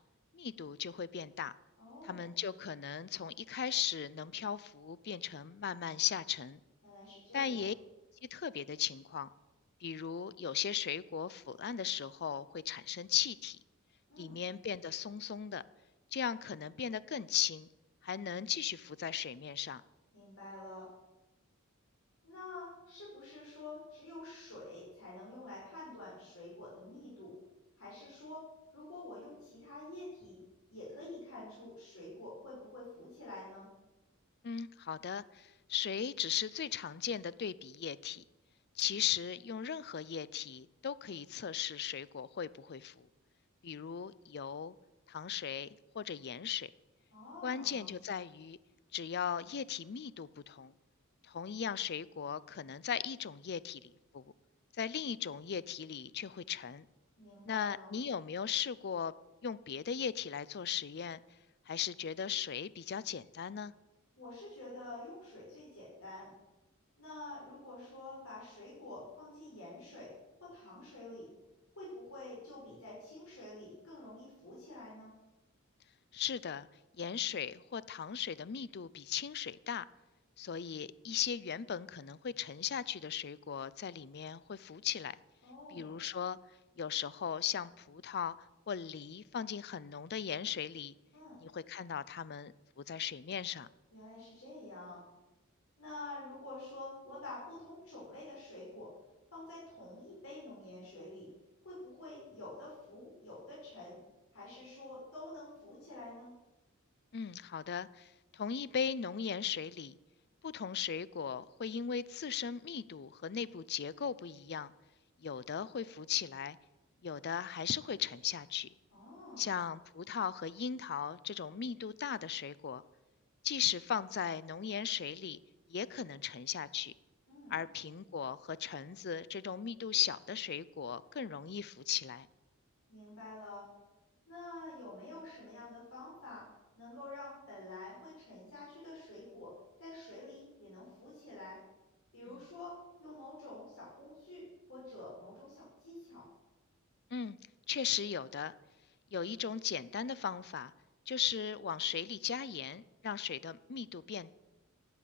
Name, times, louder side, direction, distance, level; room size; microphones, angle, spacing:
voice 1, 0.3-1.5 2.0-6.6 7.3-7.7 8.3-9.3 9.8-13.6 14.2-15.6 16.1-17.7 18.0-19.8 34.4-38.2 38.8-43.1 43.6-44.7 45.1-45.7 45.9-46.7 47.4-48.6 48.9-50.7 51.2-54.3 54.8-56.8 57.5-59.1 59.4-61.2 61.7-63.7 76.1-76.7 77.0-79.8 80.4-85.2 85.7-86.4 86.8-88.4 88.7-90.9 91.4-93.7 107.1-109.9 110.4-114.7 115.2-116.6 117.0-118.7 119.4-122.8 123.4-125.4 125.7-126.9 127.5-132.3 142.3-142.4 147.1-147.4 147.7-148.5 149.1-150.7 151.1-154.3, left 8 dB, 50° left, 0.5 m, -37 dB
voice 2, 1.8-2.3 6.8-7.6 14.1-14.4 20.1-20.9 22.2-27.3 27.8-28.4 28.7-30.4 30.7-33.7 47.1-48.0 57.2-57.9 64.2-66.3 67.0-70.1 70.4-71.3 71.7-75.1 85.4-86.0 91.1-91.4 93.9-95.0 95.8-98.9 99.3-101.3 101.6-104.0 104.3-106.3 118.9-119.5 127.3-127.5 132.9-133.7 134.3-136.4 136.8-139.5 139.8-141.6 142.1-144.4 144.7-146.2, left 2 dB, 75° left, 5.4 m, -48 dB
16.0 x 9.1 x 6.9 m
head